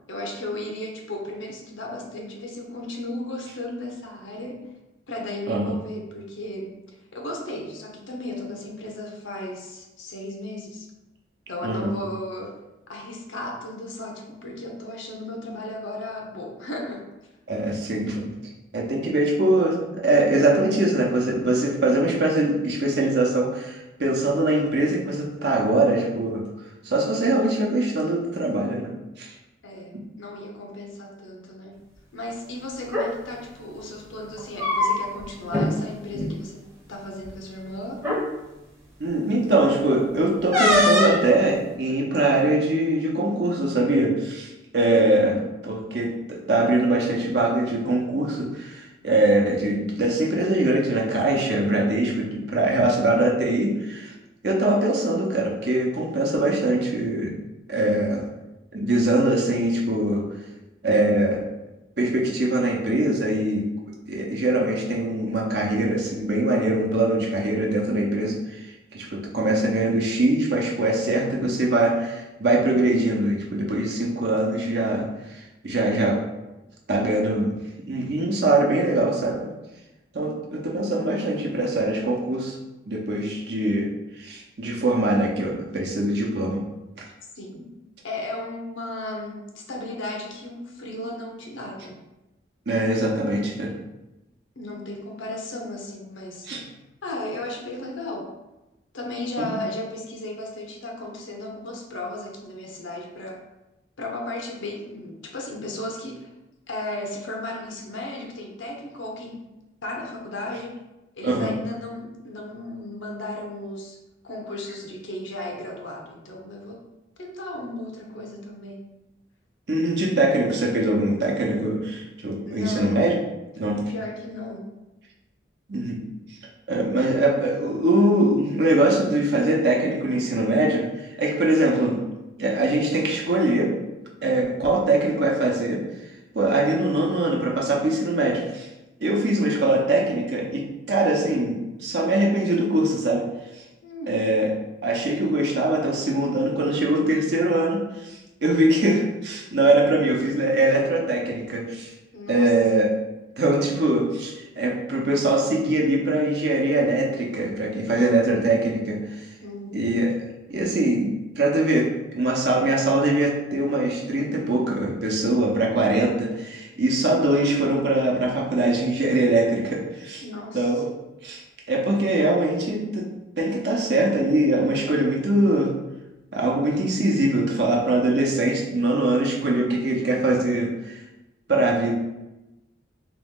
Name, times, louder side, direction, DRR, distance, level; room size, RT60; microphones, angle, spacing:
voice 1, 0.1-4.7 5.1-6.8 7.1-10.9 11.5-12.6 12.9-17.1 27.1-27.6 29.6-31.8 32.1-38.1 44.9-45.4 87.4-87.7 88.0-92.0 94.6-96.5 97.0-98.3 98.9-103.4 104.0-106.3 106.7-109.5 109.8-110.8 111.1-114.0 114.2-116.8 117.2-118.9 122.5-123.1 123.9-124.7 143.8-144.2 152.1-152.5 159.4-159.9 170.2-170.8, left 1 dB, 85° left, 1 dB, 0.7 m, -35 dB
voice 2, 11.6-12.0 17.5-18.3 18.7-26.4 26.8-29.3 39.0-45.4 45.7-54.1 54.4-57.3 57.7-58.2 58.7-60.2 60.8-61.4 62.0-63.6 64.1-68.4 68.9-75.1 75.6-76.2 76.9-77.6 77.9-79.5 80.1-82.6 82.9-83.9 84.2-86.6 87.0-87.1 92.7-93.7 96.5-96.6 99.4-99.5 111.2-111.5 119.7-123.2 123.6-123.8 125.7-126.0 126.7-130.9 131.2-132.0 132.4-133.7 134.2-135.8 136.3-138.7 139.0-143.3 144.1-144.5 144.8-148.2 148.4-151.9 152.3-152.9 153.4-159.2 159.7-160.2 160.5-170.2 170.5-170.9 171.2-171.4 171.7-173.1 173.4-175.7 176.3-180.9 181.5-181.9, right 1 dB, 60° right, -1 dB, 0.7 m, -22 dB
sound 1, 32.8-33.1 34.3-35.2 35.5-35.7 36.1-36.3 37.3-37.4 38.0-38.2 40.5-41.2, left 1 dB, 15° right, 0.8 m, -21 dB
3.0 x 3.0 x 3.6 m, 0.98 s
head